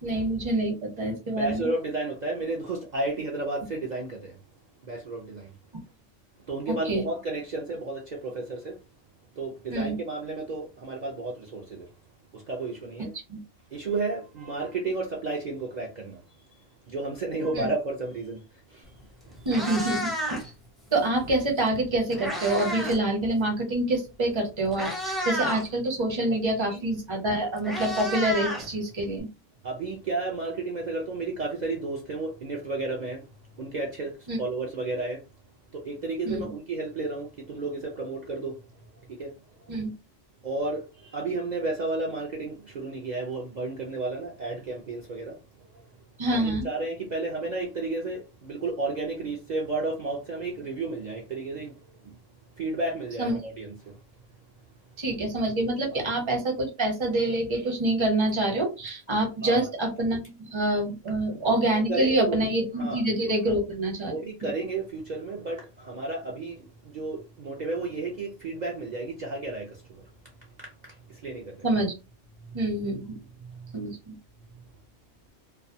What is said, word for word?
नहीं, मुझे नहीं पता है इसके बारे में। बैचलर ऑफ डिज़ाइन होता है, मेरे दोस्त आई आई टी हैदराबाद से डिज़ाइन कर रहे हैं, बैचलर ऑफ डिज़ाइन। तो उनके पास okay. बहुत कनेक्शन है, बहुत अच्छे प्रोफेसर हैं, तो डिज़ाइन के मामले में तो हमारे पास बहुत रिसोर्सेज है, उसका कोई इशू नहीं है। अच्छा। इशू है मार्केटिंग और सप्लाई चेन को क्रैक करना, जो हमसे नहीं हो पा रहा फॉर सम रीजन। तो आप कैसे टारगेट कैसे करते हो अभी फिलहाल के लिए, मार्केटिंग किस पे करते हो आप? जैसे आजकल तो सोशल मीडिया काफी ज्यादा मतलब पॉपुलर है इस चीज के लिए। अभी क्या है मार्केटिंग में ऐसा करता हूँ, मेरी काफी सारी दोस्त हैं वो निफ्ट वगैरह में हैं, उनके अच्छे फॉलोअर्स वगैरह है, तो एक तरीके से मैं उनकी हेल्प ले रहा हूँ कि तुम लोग इसे प्रमोट कर दो, ठीक है। और अभी हमने वैसा वाला मार्केटिंग शुरू नहीं किया है, वो बर्न करने वाला ना एड कैंपेन्स वगैरह। हाँ, हम चाह रहे हैं कि पहले हमें ना एक तरीके से बिल्कुल ऑर्गेनिक रीच से, वर्ड ऑफ माउथ से हमें एक रिव्यू मिल जाए, एक तरीके से फीडबैक मिल जाए ऑडियंस से। ठीक है, समझ गई। मतलब कि आप ऐसा कुछ पैसा दे लेके कुछ नहीं करना चाह रहे हो, आप जस्ट अपना ऑर्गेनिकली अपना ये धीरे धीरे ग्रो करना चाह रहे हो। वो भी करेंगे फ्यूचर में, बट हमारा अभी जो मोटिव है वो ये है कि एक फीडबैक मिल जाएगी, चाह क्या रहा है कस्टमर, इसलिए नहीं करते। समझ हम्म हम्म समझ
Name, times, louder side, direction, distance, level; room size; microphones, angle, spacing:
voice 1, 0.0-1.7 6.7-7.0 9.7-10.0 13.3-13.4 17.5-17.7 19.4-20.4 20.9-29.3 34.3-34.4 36.2-36.5 39.7-39.9 46.2-46.7 53.2-53.3 55.0-64.1 71.6-71.9 72.5-73.2 73.7-74.2, right 1 dB, 25° right, 0.8 m, -26 dB
voice 2, 1.4-4.4 4.8-5.5 6.5-8.8 9.4-11.9 12.3-13.1 13.7-16.2 16.9-18.9 19.2-19.5 26.7-26.8 29.6-33.2 33.6-35.2 35.7-38.6 39.1-39.3 39.6-39.9 40.4-45.9 46.3-52.2 52.6-54.0 55.9-56.0 59.4-59.7 61.7-62.5 62.8-63.0 64.1-70.0 70.4-71.7 72.4-72.6 73.4-73.9, right 3 dB, 55° right, 0.5 m, -32 dB
Meow, 18.9-19.0 19.3-20.6 21.7-23.0 23.3-23.6 24.3-24.4 24.7-25.6 27.0-27.1 27.3-29.2, equal, ahead, 0.4 m, -31 dB
2.4 x 2.1 x 2.6 m
omnidirectional pair, 1.2 m